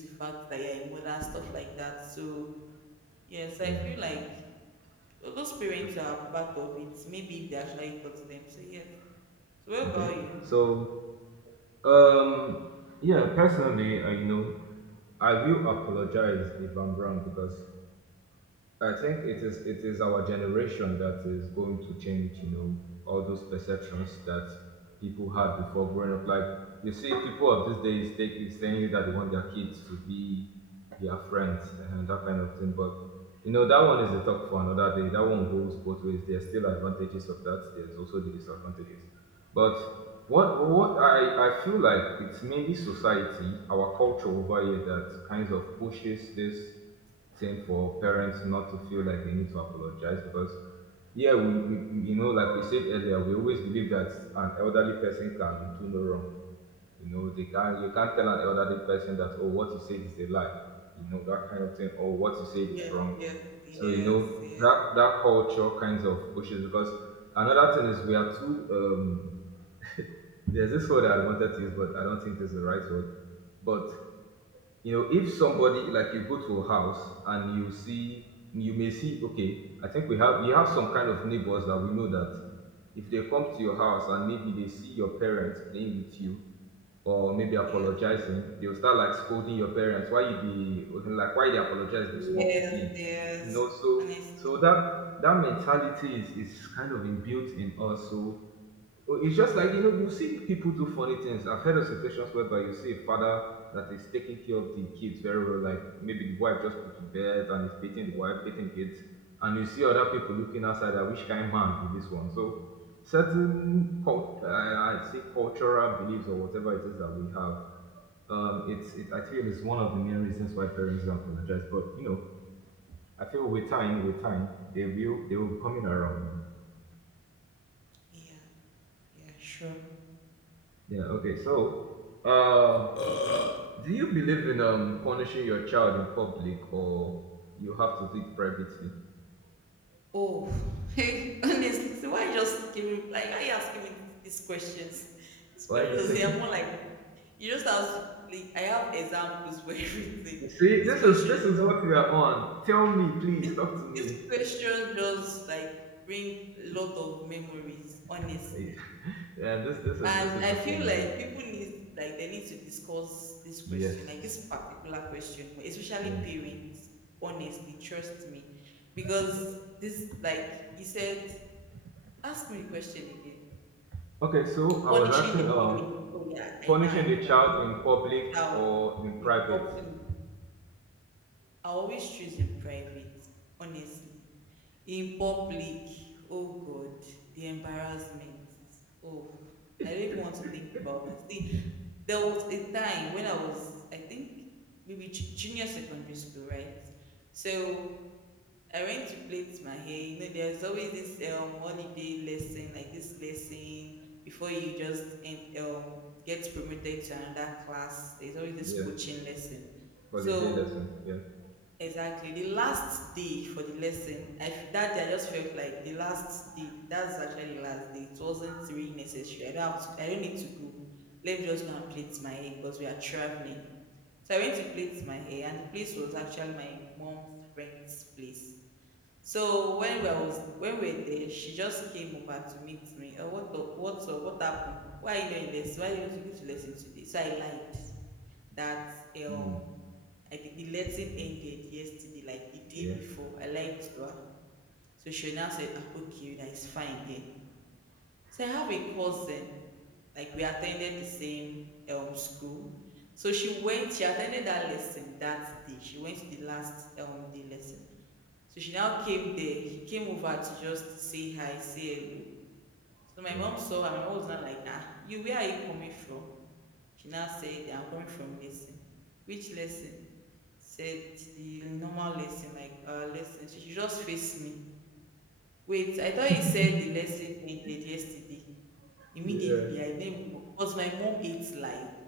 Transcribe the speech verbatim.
the fact that you're a mother, stuff like that. So yes, I feel like those parents are part of it. Maybe if they actually taught them. So yes. So what Okay. about you? So, um, yeah, personally, I you know, I will apologize if I'm wrong because I think it is it is our generation that is going to change, you know, all those perceptions that people had before growing up. Like you see, people of these days take is telling you that they want their kids to be their friends and that kind of thing. But you know, that one is a talk for another day. That one goes both ways. There's still advantages of that. There's also the disadvantages. But what what I, I feel like it's mainly society, our culture over here that kind of pushes this thing for parents not to feel like they need to apologize because yeah we, we you know like we said earlier we always believe that an elderly person can do no wrong. You know they can you can't tell an elderly person that oh what you said is a lie, you know that kind of thing, or what you said is Yes, wrong. yes, So you know yes, yes. that that culture kinds of pushes because another thing is we are too um there's this word I wanted to use but I don't think it's the right word, but you know if somebody like you go to a house and you see you may see okay I think we have you have some kind of neighbors that we know that if they come to your house and maybe they see your parents playing with you or maybe Yes, apologizing, they'll start like scolding your parents why you be like why they apologize this small yes, thing, you yes. know so so Honestly, that that mentality is, is kind of inbuilt in us. So well, it's just like you know, you see people do funny things. I've heard of situations whereby you see a father that is taking care of the kids very well, like maybe the wife just put to bed and is beating the wife, beating kids, and you see other people looking outside at which kind of man is this one. So certain cult, uh, I'd say cultural beliefs or whatever it is that we have, um, it's it, I feel it's one of the main reasons why parents don't apologize. But you know, I feel with time, with time, they will they will be coming around. yeah, yeah, sure. Yeah, okay. So, uh, do you believe in um, punishing your child in public or you have to do it privately? Oh, honestly, so why you just give me like why you asking me these questions? These Why do you questions they are more think? like you just have like I have examples for everything. See, These this is this is questions, what we are on. Tell me, please, this, talk to this me. question just like bring a lot of memories, honestly. Yeah, this this is this And is I the feel thing. like people need like they need to discuss this Yes. question, like this particular question, especially Yeah. parents. Honestly, trust me, because this, like you said, ask me the question again. Okay, so I was Punishing asking, the public. Oh um, yeah, I now punishing the remember. child in public Child or in in private. public. I always choose in private. Honestly, in public, oh God, the embarrassment. Oh, I don't even want to think about it. See, there was a time when I was, I think, maybe ju- junior secondary school, right? So I went to plait my hair. You know, there's always this um holiday lesson, like this lesson before you just en- um get promoted to another class. There's always this Yeah. coaching lesson. Holiday So lesson. Yeah. exactly. The last day for the lesson, I f- that day I just felt like the last day. That's actually the last day. It wasn't really necessary. I don't have to, I don't need to go. Let me just go and plait my hair because we are traveling. So I went to plait my hair, and the place was actually my mom's friend's place. So when I was when we were there, she just came over to meet me. Oh, what the, what's up? What happened? Why are you doing this? Why are you going to lesson today? So I lied that um Mm. I think the lesson ended yesterday, like the day Yeah. before. I lied to her. So she now said, ah, okay, that is fine then. So I have a cousin, like we attended the same um school. So she went, she attended that lesson that day. She went to the last um day lesson. So she now came there. He came over to just say hi, say hello. So my mom saw her. My mom was not like, ah, you, where are you coming from? She now said, I'm coming from lesson. Which lesson? Said the normal lesson, like our lesson. So she just faced me. Wait, I thought you said the lesson ended yesterday. Yeah. Immediately, I didn't because my mom hates lie.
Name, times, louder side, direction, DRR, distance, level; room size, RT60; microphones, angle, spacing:
voice 1, 0.0-2.5 3.3-4.2 5.2-8.9 9.7-10.4 62.7-64.2 64.4-64.7 87.7-87.9 92.1-93.6 94.0-94.2 108.1-108.2 128.1-128.4 129.1-129.8 133.2-133.5 140.1-144.0 144.2-146.7 147.4-150.6 151.0-151.9 153.4-153.6 154.0-155.7 156.1-158.7 160.0-166.6 167.2-169.5 169.8-170.5 170.8-171.4 172.2-173.4 174.9-177.9 178.3-178.7 179.2-180.0 181.6-183.0 183.6-184.2 184.9-188.4 189.0-189.3 189.8-191.6 192.1-193.6 193.9-194.3 194.9-196.7 197.3-197.9 198.7-203.9 204.2-206.0 206.3-209.6 210.3-210.6 211.8-220.7 221.2-223.6 224.3-227.3 227.6-227.8 228.2-228.3 229.3-237.8 238.6-238.8 239.1-239.6 240.5-241.9 242.1-244.2 245.1-247.2 248.4-249.5 250.1-251.6 251.9-252.7 253.2-256.7 257.0-257.8 258.6-262.2 263.2-266.3 267.0-268.8 269.3-270.0 270.8-271.0 271.4-274.5 275.7-278.4 279.1-281.9, right 2 dB, 50° right, 4 dB, 0.9 m, -35 dB
voice 2, 10.5-10.9 11.8-12.6 13.0-14.6 15.2-17.5 18.8-22.8 23.1-24.5 25.0-26.5 26.8-30.4 31.0-32.9 33.4-39.0 39.5-39.9 40.3-46.7 47.3-50.5 51.1-56.3 57.0-60.6 61.0-63.2 63.8-67.0 67.3-69.3 69.8-70.1 70.5-73.1 73.6-74.0 74.8-78.2 78.5-82.3 83.0-86.4 87.1-92.5 92.7-92.9 93.4-94.1 94.4-98.4 99.1-108.9 109.4-112.5 113.1-117.6 118.3-122.2 123.2-126.4 130.9-131.8 132.2-133.0 133.8-137.2 137.6-138.9 145.7-146.3 150.4-154.2 158.2-160.1 160.7-161.1 163.7-164.3 166.0-166.2 169.0-169.1 174.2-175.8 176.7-179.6 189.8-190.9 191.4-191.7 208.6-208.9 210.1-211.2 216.6-216.7 230.0-230.1 239.3-239.6 242.8-243.0 263.3-263.5 276.3-276.7 279.0-279.7, right 5 dB, 70° right, 6 dB, 0.4 m, -28 dB
Burping eructation, 132.7-133.5, left 2 dB, 80° left, 0.9 m, -29 dB
8.1 x 5.8 x 4.5 m, 1.4 s
head